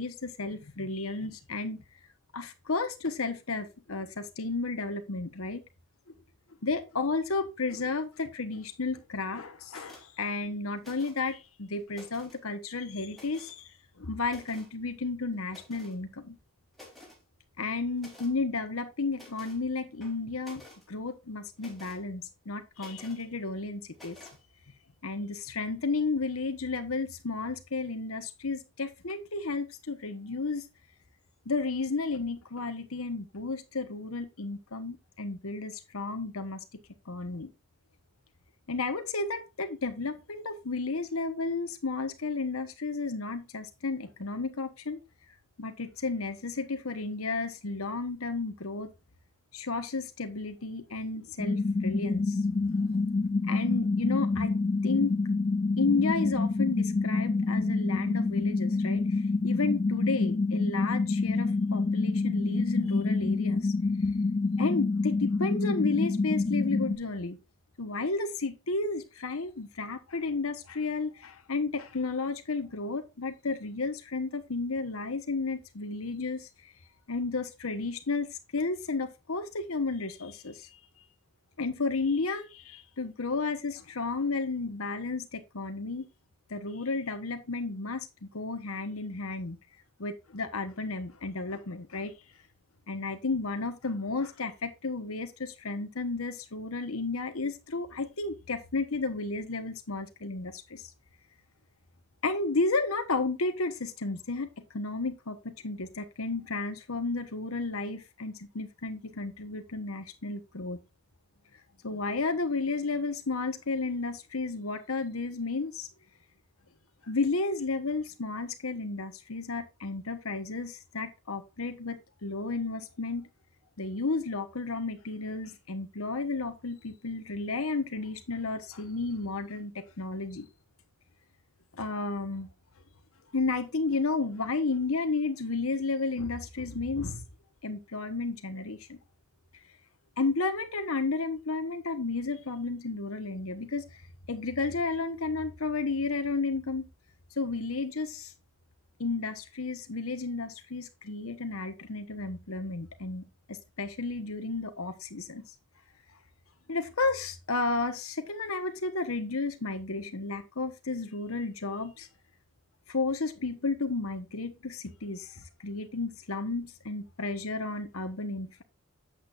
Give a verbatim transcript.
leads to self reliance and, of course, to self uh, sustainable development, right? They also preserve the traditional crafts, and not only that, they preserve the cultural heritage while contributing to national income. And in a developing economy like India, growth must be balanced, not concentrated only in cities. And the strengthening village level small scale industries definitely helps to reduce the regional inequality and boost the rural income and build a strong domestic economy. And I would say that the development of village level small scale industries is not just an economic option, but it's a necessity for India's long term growth, social stability, and self reliance. And you know, I think India is often described as a land of villages, right? Even today, a large share of population lives in rural areas and they depends on village based livelihoods only. So while the cities drive rapid industrial and technological growth, but the real strength of India lies in its villages and those traditional skills and of course the human resources. And for India to grow as a strong and balanced economy, the rural development must go hand in hand with the urban em- and development, right? And I think one of the most effective ways to strengthen this rural India is through, I think, definitely the village level small scale industries. And these are not outdated systems, they are economic opportunities that can transform the rural life and significantly contribute to national growth. So, why are the village level small scale industries? What are these means? Village level small scale industries are enterprises that operate with low investment. They use local raw materials, employ the local people, rely on traditional or semi modern technology. Um, and I think you know why India needs village level industries means employment generation. Employment and underemployment are major problems in rural India because agriculture alone cannot provide year round income. So, villages industries, village industries create an alternative employment and especially during the off seasons. And of course, uh, second one, I would say the reduced migration. Lack of these rural jobs forces people to migrate to cities, creating slums and pressure on urban infrastructure.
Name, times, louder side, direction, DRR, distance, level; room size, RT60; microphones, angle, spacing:
voice 1, 0.0-1.8 2.3-5.6 6.6-13.7 14.0-16.4 17.6-20.6 20.9-24.2 25.0-30.6 31.4-36.6 37.1-37.5 38.7-45.0 45.6-48.9 49.5-52.4 53.5-54.5 54.8-55.1 55.8-63.7 64.0-64.1 64.6-67.4 67.8-76.7 77.1-78.3 78.5-80.7 81.6-86.1 86.5-89.6 90.0-92.1 92.9-100.9 102.2-110.8 111.8-115.9 117.1-123.3 123.8-130.5 131.7-132.5 133.3-137.2 137.6-139.0 140.2-144.0 144.3-146.9 147.4-148.3 149.0-155.4 156.7-162.1 162.9-168.6, left 3 dB, 85° left, 8 dB, 1.2 m, -32 dB
sound 1, 9.7-10.1 10.8-11.3 11.8-12.4 13.1-13.6 14.3-14.7 15.5-16.0 16.4-16.5 16.7-17.2 18.0-18.3 19.1-19.6 20.0-20.9 21.6-22.0 22.8-23.2 23.9-24.4, left 1 dB, ahead, 3.6 m, -52 dB
sound 2, 51.4-67.0, left 3 dB, 25° left, 0.5 m, -27 dB
8.5 x 8.4 x 2.5 m, 0.26 s
head